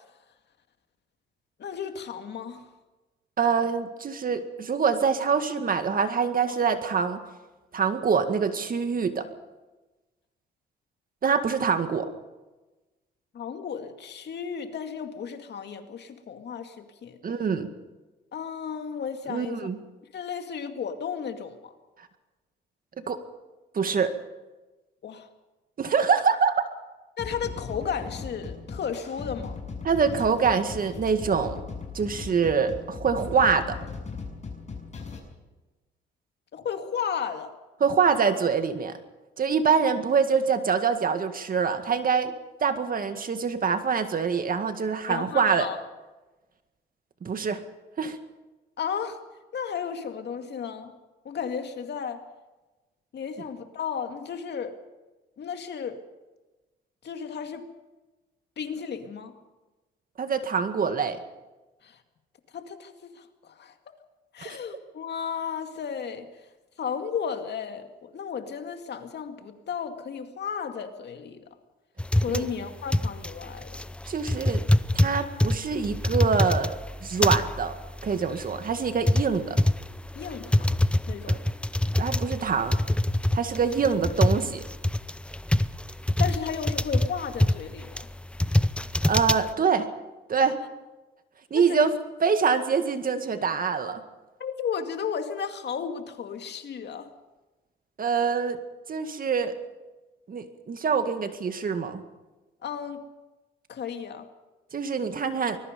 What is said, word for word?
那就是糖吗？呃，就是如果在超市买的话，它应该是在糖糖果那个区域的，但它不是糖果。糖果的区域，但是又不是糖，也不是膨化食品。嗯嗯，我想一想，嗯，是类似于果冻那种吗？果不是，哇，那它的口感是特殊的吗？它的口感是那种就是会化的，会化的。会化在嘴里面。就一般人不会就叫嚼嚼嚼就吃了，它应该大部分人吃就是把它放在嘴里，然后就是含氧化了。不是，啊，那还有什么东西呢？我感觉实在联想不到，那就是那是就是它是冰淇淋吗？它在糖果类。它它它它它，哇塞，糖果嘞！那我真的想象不到可以化在嘴里的，除了棉花糖以外的。就是它不是一个软的，可以这么说，它是一个硬的，硬糖那种，它不是糖，它是个硬的东西。但是它又是会化在嘴里的。呃，对对，你已经非常接近正确答案了。但是我觉得我现在毫无头绪啊。呃，就是你你需要我给你个提示吗？嗯，可以啊。就是你看看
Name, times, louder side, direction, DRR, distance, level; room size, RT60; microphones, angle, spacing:
voice 1, 1.6-2.6 13.3-17.2 18.3-19.7 20.1-21.7 25.0-25.3 27.2-29.6 36.5-37.5 45.1-45.8 48.8-49.2 49.5-50.9 51.2-52.2 53.1-54.7 55.4-56.0 57.0-57.6 58.6-59.3 61.8-62.0 62.5-63.7 64.3-66.3 66.8-71.4 72.1-73.8 80.1-80.8 81.0-81.5 86.2-88.0 91.5-91.9 94.4-97.1 102.6-103.0 103.7-104.3, left 7 dB, 60° left, 6 dB, 2.3 m, -34 dB
voice 2, 3.4-7.2 7.7-9.3 11.2-12.1 17.2-17.7 19.3-19.8 23.0-23.2 23.7-24.1 25.8-26.7 29.8-31.6 31.9-33.8 37.8-38.9 39.4-42.3 42.6-45.7 47.2-47.6 48.0-48.2 60.2-61.2 64.5-64.6 72.3-72.5 74.1-74.6 74.9-76.7 77.0-77.7 78.0-79.6 81.3-81.4 82.0-82.8 83.3-84.6 89.0-89.9 90.3-90.5 91.5-91.9 92.2-94.0 98.0-98.6 98.9-99.5 100.3-102.0 104.7-105.6, right 6 dB, 45° right, 8 dB, 2.0 m, -25 dB
sound 1, 27.2-35.2, left 4 dB, 35° left, 7.5 m, -38 dB
sound 2, 72.0-89.5, left 1 dB, 5° left, 0.6 m, -25 dB
24.5 x 21.0 x 5.3 m, 1.1 s
cardioid pair, 90°, 20 cm